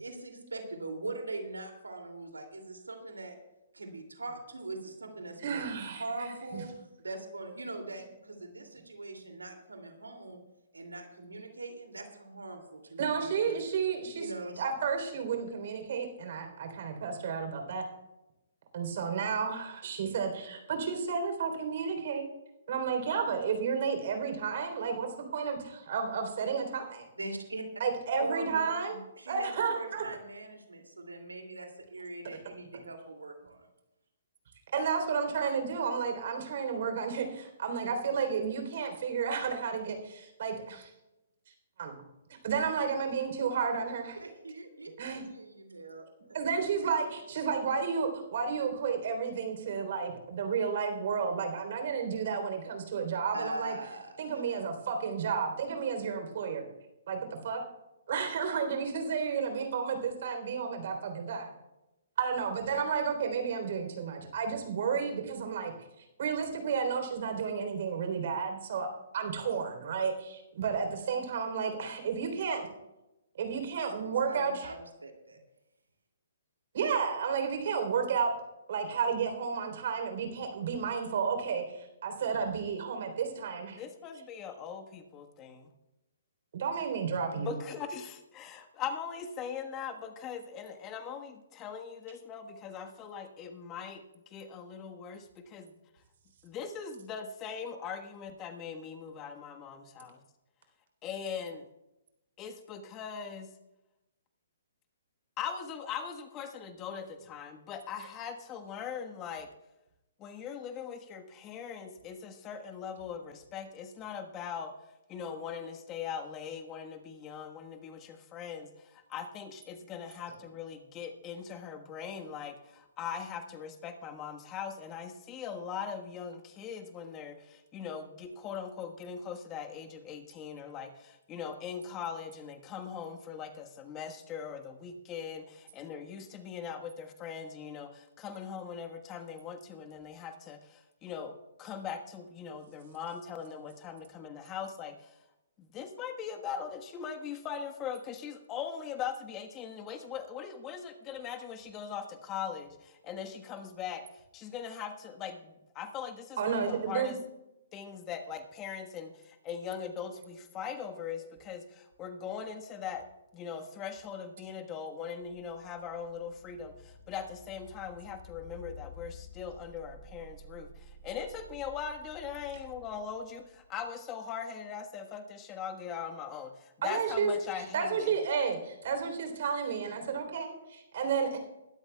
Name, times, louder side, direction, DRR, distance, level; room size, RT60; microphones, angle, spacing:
voice 1, 0.0-3.4 3.7-5.6 6.0-6.7 7.0-10.4 10.7-13.2 13.4-13.6 14.2-14.6 27.2-27.7 28.2-33.7 44.1-46.1 53.3-54.6 55.2-55.3 65.0-65.2 74.0-75.4, right 2 dB, 90° right, 4 dB, 2.5 m, -41 dB
voice 2, 5.4-6.0 6.5-6.6 13.0-14.3 14.6-17.8 18.7-22.2 22.7-27.1 27.8-29.0 29.3-30.0 34.7-40.9 41.8-42.0 42.4-44.2 45.0-45.3 46.3-53.8 54.2-56.7 57.1-57.6 58.1-61.5 62.2-68.9 69.1-72.7 73.3-74.7 76.7-78.3 78.7-83.8 86.5-87.5 156.4-157.1 176.8-181.4, right 6 dB, 55° right, 5 dB, 3.5 m, -32 dB
voice 3, 83.7-85.7 87.3-95.8 96.4-100.2 101.0-101.7 102.4-103.5 105.4-109.5 110.2-114.8 115.1-145.2 145.6-157.2 157.7-163.1 163.3-178.1, left 7 dB, 25° left, 6 dB, 1.3 m, -40 dB
sound 1, 165.2-174.0, left 3 dB, 45° left, 5.6 m, -51 dB
22.0 x 12.5 x 2.3 m, 0.95 s
hypercardioid pair, 130°, 0 cm